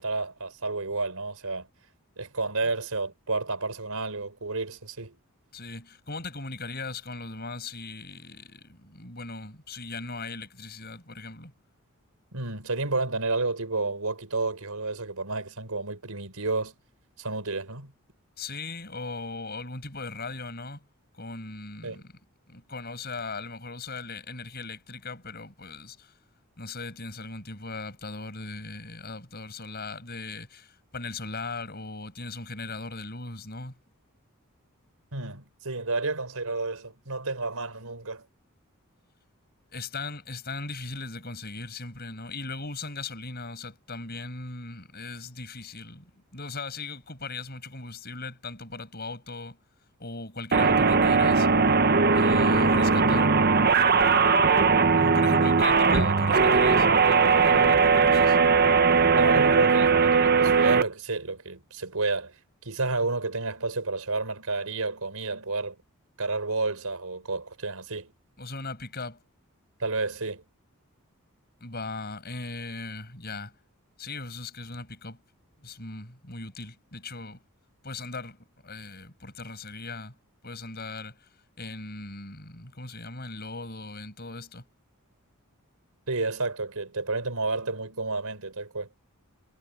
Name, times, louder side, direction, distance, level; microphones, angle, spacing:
voice 1, 0.0-1.7 2.2-5.2 12.3-16.7 17.2-17.9 21.8-22.0 35.1-38.2 59.1-62.4 62.6-65.8 66.2-68.1 69.8-70.4 86.1-88.9, right 3 dB, 80° right, 4.0 m, -30 dB
voice 2, 5.5-11.5 18.4-20.8 21.2-22.1 22.5-26.1 26.6-33.7 39.7-49.6 50.0-51.5 52.1-53.3 55.0-58.4 68.4-69.2 71.6-73.5 74.0-75.2 75.6-77.4 77.8-80.1 80.4-81.3 81.6-84.6, left 3 dB, 45° left, 7.3 m, -38 dB
sound 1, 50.5-60.8, right 5 dB, 45° right, 1.0 m, -20 dB
head